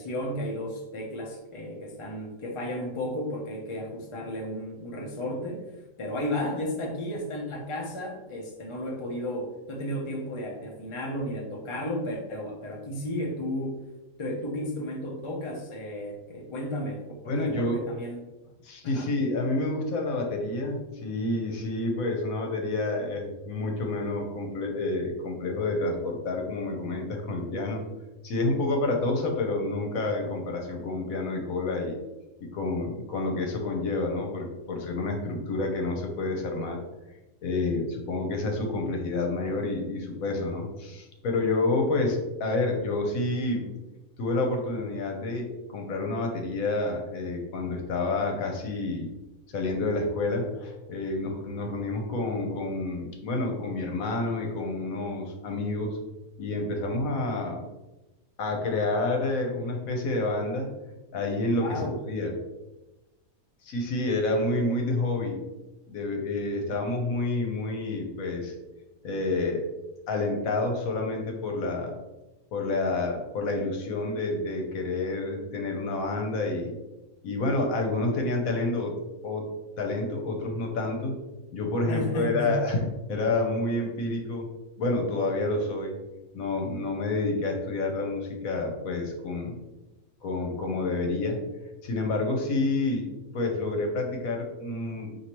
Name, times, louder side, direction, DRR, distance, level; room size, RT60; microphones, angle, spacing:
voice 1, 0.0-5.7 6.0-13.8 14.2-18.2 18.8-19.1 61.6-62.0 81.9-82.6, left 1 dB, 35° left, 0 dB, 0.5 m, -33 dB
voice 2, 17.3-17.8 18.6-27.8 28.2-32.0 32.4-36.8 37.4-43.7 44.2-49.1 49.5-56.0 56.4-57.6 58.4-60.7 61.1-62.3 63.6-65.4 65.9-68.6 69.0-69.7 70.1-71.9 72.5-76.8 77.2-79.0 79.2-79.5 79.8-81.2 81.5-82.8 83.1-84.5 84.8-86.0 86.3-89.6 90.2-91.4 91.8-95.1, left 2 dB, 75° left, 2 dB, 1.2 m, -29 dB
4.6 x 2.7 x 2.9 m, 1.0 s
omnidirectional pair, 1.5 m